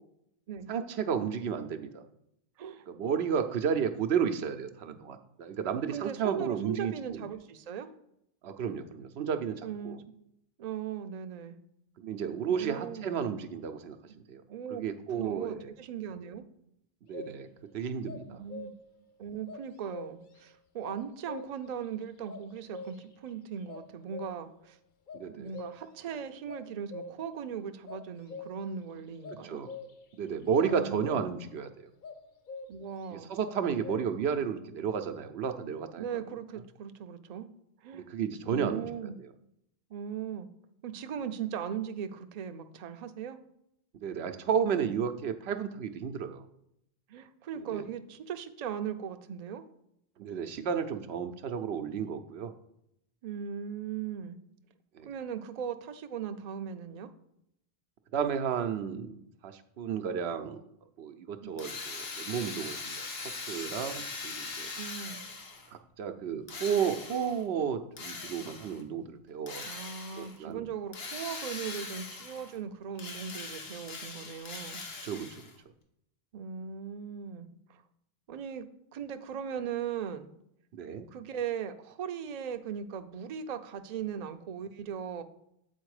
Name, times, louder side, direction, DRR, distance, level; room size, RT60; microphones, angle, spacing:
voice 1, 0.7-2.0 2.9-7.2 8.4-10.0 12.0-14.0 14.3-14.4 14.7-15.7 17.1-17.5 17.7-18.4 25.1-25.5 29.4-29.7 30.1-31.7 33.1-36.0 37.9-38.9 39.2-39.3 44.0-46.5 47.5-47.8 50.2-52.5 54.9-55.1 58.1-60.6 61.0-64.7 65.7-69.6 70.2-70.6 75.0-75.4 80.7-81.1, right 7 dB, 90° right, 8 dB, 0.9 m, -32 dB
voice 2, 2.6-2.9 5.6-7.9 9.6-10.0 10.6-11.6 12.4-13.1 14.5-14.8 15.1-16.4 18.3-18.7 19.2-24.8 25.4-29.6 30.6-31.1 32.7-33.3 36.0-37.5 37.8-38.1 38.5-39.2 39.9-40.5 40.8-43.4 47.1-49.6 53.2-54.4 55.1-57.1 61.4-61.5 64.8-65.2 69.6-74.8 76.3-77.8 78.3-78.7 78.9-80.3 81.1-85.2, right 8 dB, 50° right, 8 dB, 0.5 m, -38 dB
sound 1, 17.1-17.6 18.1-19.0 19.5-20.4 20.8-21.8 22.3-23.3 23.7-24.6 25.1-26.1 26.5-27.4 27.9-28.8 29.2-30.1 30.6-31.6 32.0-33.1 33.4-34.1, left 3 dB, 55° left, 0.7 m, -44 dB
Drill, 61.6-65.7 66.5-67.4 68.0-68.8 69.5-70.4 70.9-72.6 72.9-75.6, left 4 dB, 75° left, 1.3 m, -41 dB
8.2 x 4.3 x 4.8 m, 0.78 s
omnidirectional pair, 1.0 m